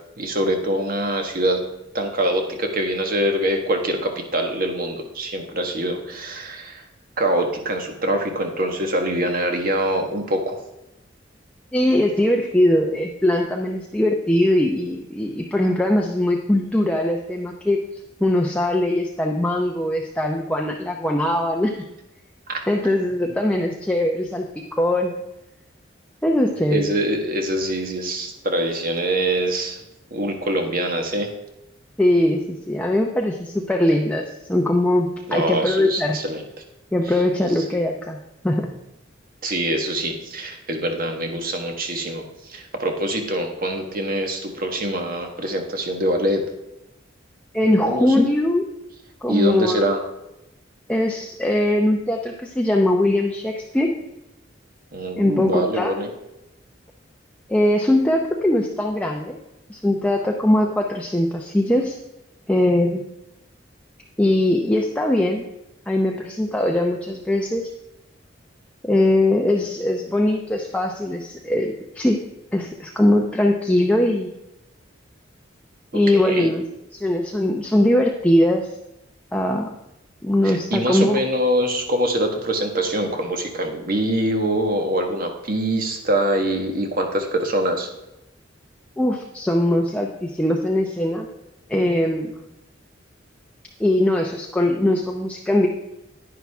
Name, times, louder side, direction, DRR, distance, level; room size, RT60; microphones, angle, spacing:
voice 1, 0.2-1.6 1.9-6.8 7.2-10.6 22.5-22.6 26.7-29.8 30.1-31.3 35.3-36.4 37.4-37.6 39.4-46.4 47.8-48.1 49.3-50.0 54.9-56.1 76.1-76.5 80.4-87.9, right 1 dB, 50° right, 4 dB, 1.5 m, -24 dB
voice 2, 11.7-17.8 18.2-21.8 22.7-25.1 26.2-26.8 32.0-36.2 36.9-38.2 38.4-38.7 47.5-48.6 49.2-49.8 50.9-53.9 55.2-55.9 57.5-59.4 59.7-62.0 62.5-63.1 64.2-65.4 65.9-67.7 68.8-72.2 72.5-74.3 75.9-76.6 76.9-78.7 79.3-79.7 80.2-81.2 89.0-91.3 91.7-92.4 93.8-95.7, left 1 dB, 5° left, 1 dB, 0.6 m, -21 dB
10.5 x 9.9 x 3.5 m, 0.91 s
head